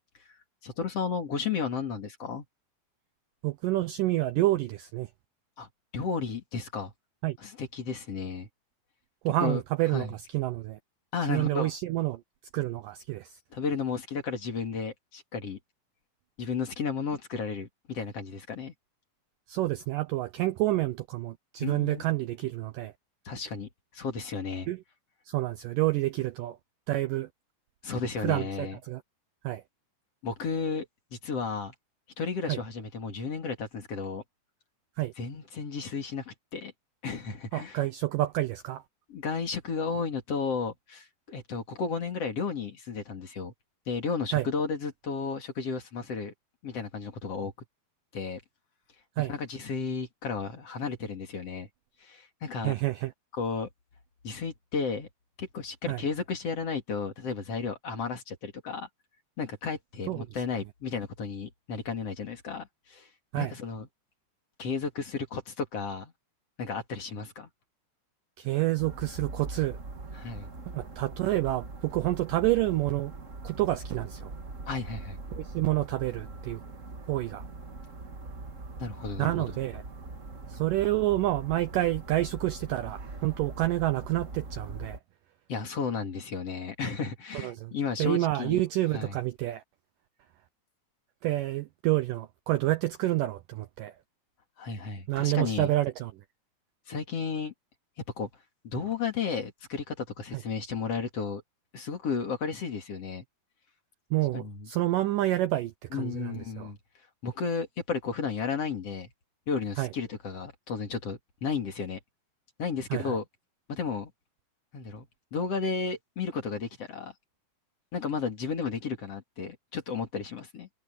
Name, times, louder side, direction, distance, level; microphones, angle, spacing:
voice 1, 0.6-2.4 5.6-5.7 5.9-6.9 7.4-8.5 9.4-9.6 9.9-10.1 11.1-11.7 13.5-15.6 16.4-18.7 21.6-22.0 23.2-24.7 27.8-28.8 30.2-30.9 31.1-31.7 32.2-34.2 35.2-36.7 37.0-37.8 39.1-43.5 43.9-46.3 46.6-47.5 48.1-48.4 49.2-51.7 52.0-52.7 53.3-53.7 54.2-55.1 55.4-58.9 59.4-63.1 63.3-63.9 64.6-66.1 66.6-67.5 70.1-70.5 74.7-75.2 78.8-79.6 85.5-88.6 88.9-89.2 94.6-95.7 96.9-97.5 98.2-98.3 98.6-101.4 101.7-103.2 104.3-104.7 105.9-106.8 107.2-109.1 109.5-112.0 112.6-113.2 113.7-114.1 114.7-115.1 115.3-117.1 117.9-120.7, left 5 dB, 40° left, 3.1 m, -33 dB
voice 2, 3.4-5.1 7.2-7.4 9.2-10.8 11.3-12.2 12.5-13.4 19.5-22.9 24.7-24.8 25.3-26.6 26.9-27.3 28.2-29.0 29.4-29.6 32.5-32.6 35.0-35.1 37.5-38.8 44.3-44.5 49.2-49.3 52.6-53.1 55.9-56.0 60.1-60.3 63.3-63.5 68.4-69.8 70.7-73.1 73.4-74.3 75.3-76.6 77.1-77.4 79.2-79.8 80.5-85.0 87.3-87.7 88.0-89.6 91.2-94.0 95.1-96.2 100.3-100.4 104.1-106.7 109.8-109.9 112.9-113.2, right 16 dB, 85° right, 1.9 m, -28 dB
sound 1, 68.8-85.0, right 3 dB, 60° right, 0.8 m, -42 dB
omnidirectional pair, 4.9 m